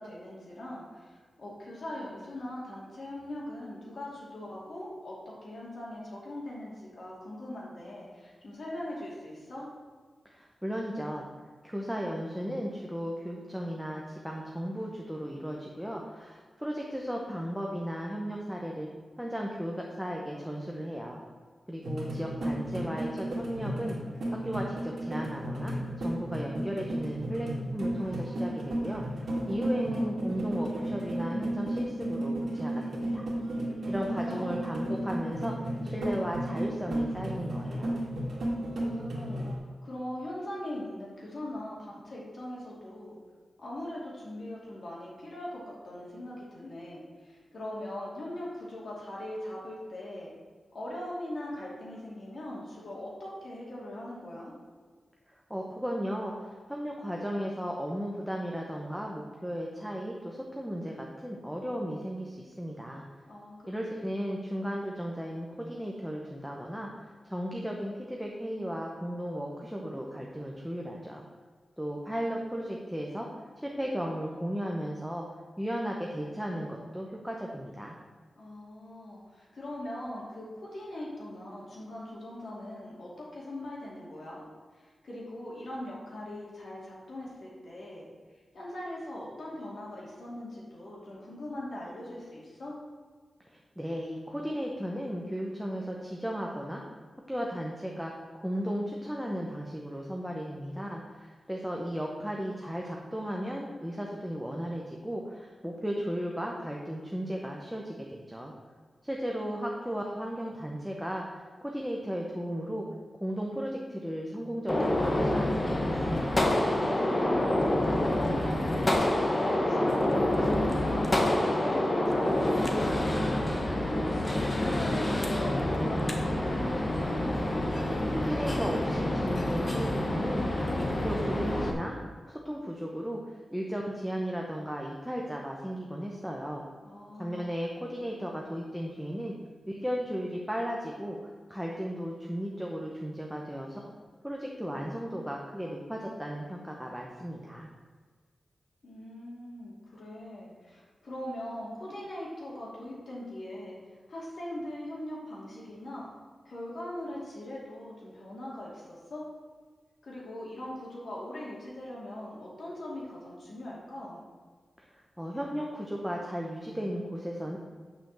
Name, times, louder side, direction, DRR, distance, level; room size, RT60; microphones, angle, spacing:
voice 1, 0.0-9.7 29.5-30.1 33.5-34.6 38.8-43.1 43.6-50.3 50.7-54.5 63.3-63.6 63.9-64.1 78.4-84.4 84.7-88.0 88.5-92.8 116.7-117.7 118.0-123.2 123.9-126.8 136.8-137.5 148.8-153.7 154.1-156.1 156.4-159.2 160.0-164.3, left 1 dB, 55° left, -5 dB, 2.7 m, -41 dB
voice 2, 10.2-11.3 11.6-18.9 19.2-21.2 21.7-24.0 24.4-29.2 29.5-33.3 33.9-38.0 55.3-63.0 63.7-71.2 71.8-73.3 73.6-75.2 75.6-78.0 93.5-96.8 97.3-108.5 109.0-112.8 113.2-116.5 127.8-132.0 132.3-136.6 137.2-139.3 139.7-141.2 141.5-143.8 144.2-147.7 164.8-167.6, equal, ahead, -1 dB, 0.9 m, -35 dB
sound 1, 21.8-39.6, right 1 dB, 70° right, 2.2 m, -33 dB
Gunshot gunfire, 114.7-131.7, left 1 dB, 20° left, 1.0 m, -27 dB
6.9 x 5.8 x 7.5 m, 1.5 s
wide cardioid pair, 160°, 0 cm